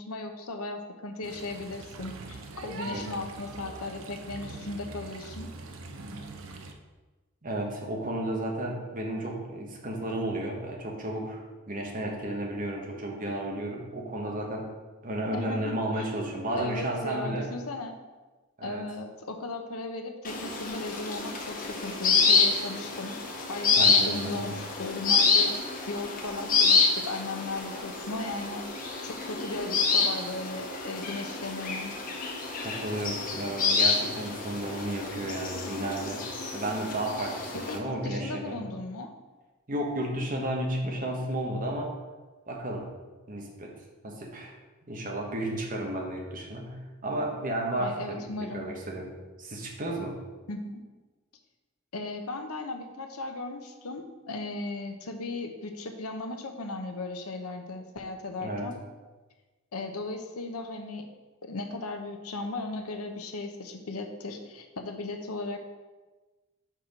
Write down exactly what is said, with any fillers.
yoksa bayağı sıkıntı yaşayabilirsin. O güneşin altında saatlerce teknenin üstünde kalıyorsun. Evet, o konuda zaten benim çok sıkıntılarım oluyor. Ben çok çabuk güneşten etkilenebiliyorum, çok çabuk yanabiliyorum. O konuda zaten önem, önlemlerimi almaya çalışıyorum. Bazen Evet üşensem ya bile, düşünsene. evet, Evet, o kadar para verip teknesinde rezil olmak çok sıkıntı. Bir kere yaşamıştım. Bayağı bence de sinirlerim öyle. olmuştu. Günlerce yoğurt falan yemiştik annemlerle taşıma yani. Çok kötü bir acısı da var böyle e, güneş kremlerinin. Katılıyorum. Ee, Gerçekten insanın yolunu yapıyor yani binlerce. Ben de daha farklı hissedeceğim ama Yurt güneş dışında kremi. bulundun mu? Yok, yurt dışına daha önce çıkma şansım olmadı ama bakalım, nispet, nasip. İnşallah bir gün çıkarım ben de yurt dışına. Ama yani var Ay evet fikrim, gidip umarım. görmek isterim. Siz çıktınız mı? Hı hı. Ee, ben de aynen birkaç yer görmüştüm. Ee, tabii bütçe planlama çok önemli böyle şeylerde seyahat ederken. Evet. E, dolayısıyla hani ne kadar bir bütçem var ona göre bir şey seçip bilettir ya da bilet olarak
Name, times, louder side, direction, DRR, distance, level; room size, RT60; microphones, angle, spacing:
voice 1, 0.0-5.5 15.3-16.1 16.5-17.9 18.6-23.2 23.5-23.8 24.1-25.5 25.9-28.6 29.0-31.9 37.5-39.1 47.8-48.7 50.5-50.8 51.9-58.8 59.7-61.1 61.4-65.6, left 2 dB, 85° left, 5 dB, 0.8 m, -36 dB
sound 1, 1.2-6.7, right 3 dB, 65° right, 0.7 m, -42 dB
voice 2, 7.4-14.7 15.0-17.5 18.6-18.8 23.8-24.6 32.6-36.2 36.5-38.6 39.7-41.9 42.5-42.8 43.3-43.7 44.0-44.5 44.9-49.1 49.4-50.1 58.4-58.7, right 1 dB, 40° right, 0 dB, 1.2 m, -33 dB
sound 2, 20.2-37.8, left 4 dB, 40° left, 0.8 m, -28 dB
6.0 x 4.5 x 5.0 m, 1.2 s
head